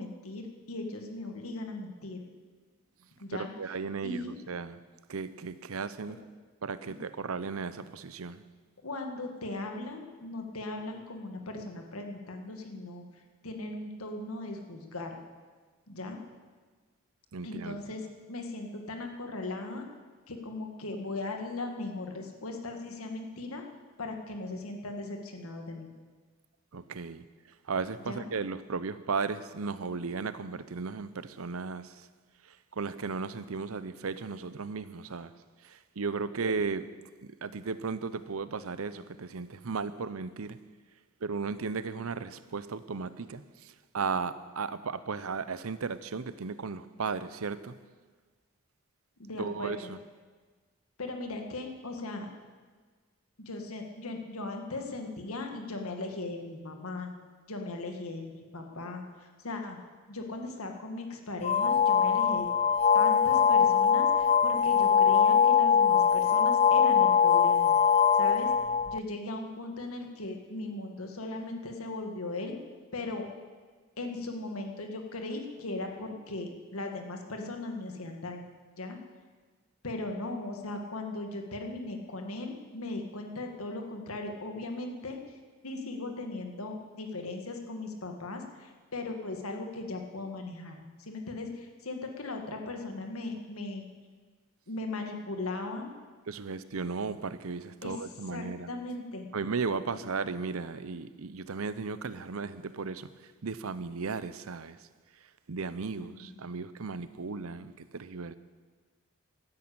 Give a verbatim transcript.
mentir y ellos me obligan a mentir. Pero ¿Ya? ¿qué hay en ellos? O Y sea, ¿qué, qué, qué hacen para que te acorralen en esa posición? cuando te hablan, no te hablan como una persona preguntando, sino tienen un tono de juzgar, ¿ya? Entiendo. Entonces me siento tan acorralada que como que voy a dar la mejor respuesta, así sea mentira, para que no se sientan decepcionados de mí, Ok. A veces pasa ¿ya? que los propios padres nos obligan a convertirnos en personas con las que no nos sentimos satisfechos nosotros mismos, ¿sabes? Y yo creo que a ti de pronto te puede pasar eso, que te sientes mal por mentir, pero uno entiende que es una respuesta automática a, a- a, pues, a esa interacción que tiene con los padres, ¿cierto? De Todo acuerdo. eso. Pero mira que, o sea, Yo, sé, yo, yo antes sentía y yo me alejé de mi mamá, yo me alejé de mi papá. O sea, yo cuando estaba con mi expareja, yo me alejé de tantas personas porque yo creía que las demás personas eran el problema, ¿sabes? Yo llegué a un punto en el que mi mundo solamente se volvió él, pero en su momento yo creí que era porque las demás personas me hacían daño, ¿ya? Pero no, o sea, cuando yo terminé con él, me di cuenta de todo lo contrario. Obviamente, sí sigo teniendo diferencias con mis papás, pero es algo que ya puedo manejar. ¿Sí me entiendes? Siento que la otra persona me, me, me manipulaba. Te sugestionó para que vieses todo de esa manera. A mí Exactamente. me llegó a pasar y mira, y, y yo también he tenido que alejarme de gente por eso, de familiares, ¿sabes? De amigos, amigos que manipulan, que tergiversan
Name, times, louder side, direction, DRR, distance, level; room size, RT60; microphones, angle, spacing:
voice 1, 0.0-2.2 3.2-3.5 4.0-4.3 8.8-13.0 13.4-15.2 15.9-16.2 17.4-19.9 20.3-23.6 24.0-25.9 28.1-28.2 49.2-49.9 51.0-52.3 53.5-57.1 57.5-59.8 60.1-62.5 62.9-67.7 68.2-68.5 68.8-72.6 72.9-73.3 74.0-78.5 78.8-79.0 79.8-85.4 85.6-93.9 94.7-95.9 97.8-97.9 98.3-99.3 106.0-106.4, left 2 dB, 85° left, 3 dB, 1.9 m, -38 dB
voice 2, 3.3-4.8 5.1-6.2 6.6-8.4 17.3-17.8 26.7-27.2 27.7-32.1 32.4-35.3 35.6-36.9 37.2-40.6 41.2-47.7 49.4-50.0 96.3-98.7 99.3-103.1 103.4-104.8 105.5-108.4, right 4 dB, 80° right, 14 dB, 0.7 m, -35 dB
sound 1, 61.4-69.0, left 7 dB, 30° left, 0.4 m, -22 dB
13.0 x 10.5 x 8.6 m, 1.5 s
head